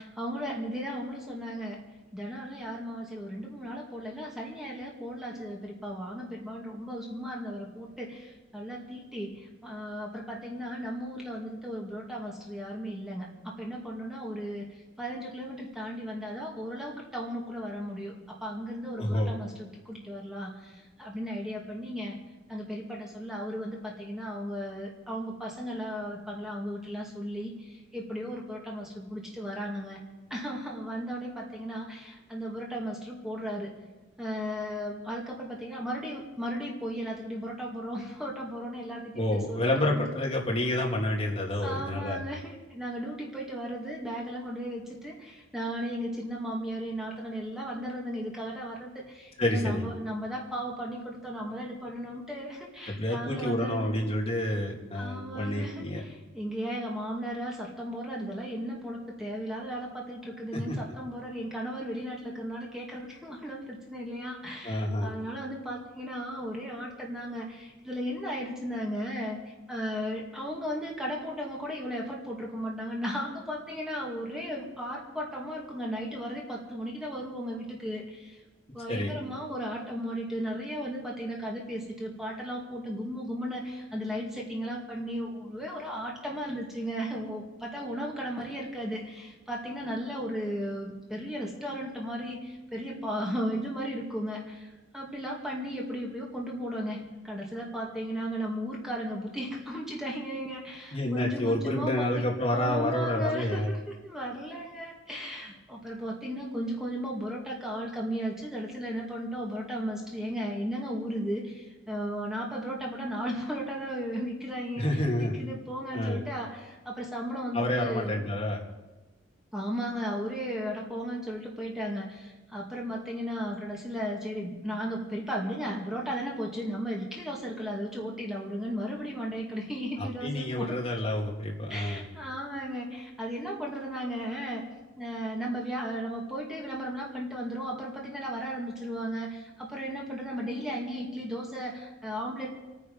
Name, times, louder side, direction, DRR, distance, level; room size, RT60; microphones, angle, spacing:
voice 1, 0.0-1.8 2.1-22.2 22.5-30.0 30.3-33.8 34.2-40.1 41.6-53.9 54.9-78.4 78.7-118.1 119.5-130.8 131.7-134.7 135.0-142.5, equal, ahead, -3 dB, 2.2 m, -35 dB
voice 2, 19.0-19.3 39.1-42.2 49.4-49.9 52.8-56.0 60.5-60.8 64.6-65.1 78.9-79.2 100.9-103.7 114.8-115.4 115.9-116.2 117.5-118.6 130.0-132.0, left 1 dB, 30° left, -1 dB, 2.6 m, -29 dB
27.0 x 9.8 x 5.5 m, 1.1 s
head